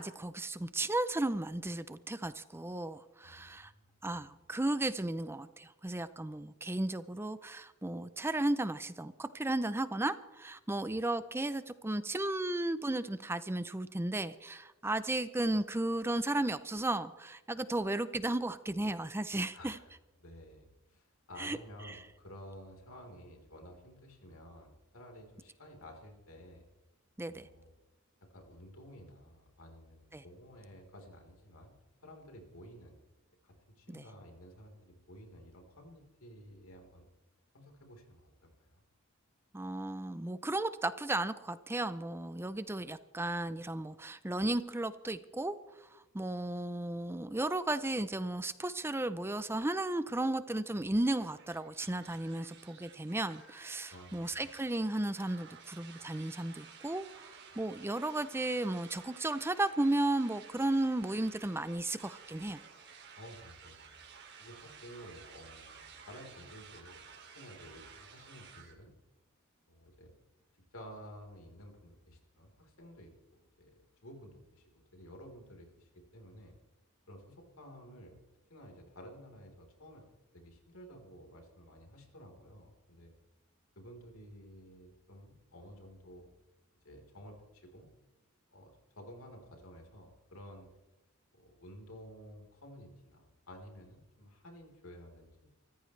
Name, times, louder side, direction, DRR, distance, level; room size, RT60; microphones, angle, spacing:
voice 1, 0.0-3.7 4.0-19.8 21.4-21.6 21.9-22.0 27.2-27.5 30.1-30.2 33.9-34.0 39.5-45.6 45.9-62.6, right 2 dB, 10° right, 13 dB, 0.5 m, -34 dB
voice 2, 3.2-4.2 10.9-11.0 19.5-19.8 20.2-26.7 27.3-27.7 28.3-31.7 32.0-33.0 33.4-37.1 37.5-38.3 38.6-38.8 53.9-54.5 57.5-57.6 63.2-64.0 64.4-67.1 67.3-68.9 69.7-70.1 70.7-76.5 77.1-78.2 78.5-83.1 83.8-86.3 86.8-87.9 88.5-90.7 91.3-95.3, equal, 80° left, 2 dB, 4.0 m, -53 dB
sound 1, 51.0-68.7, right 6 dB, 55° right, 2.7 m, -54 dB
25.5 x 14.5 x 3.3 m, 1.1 s
head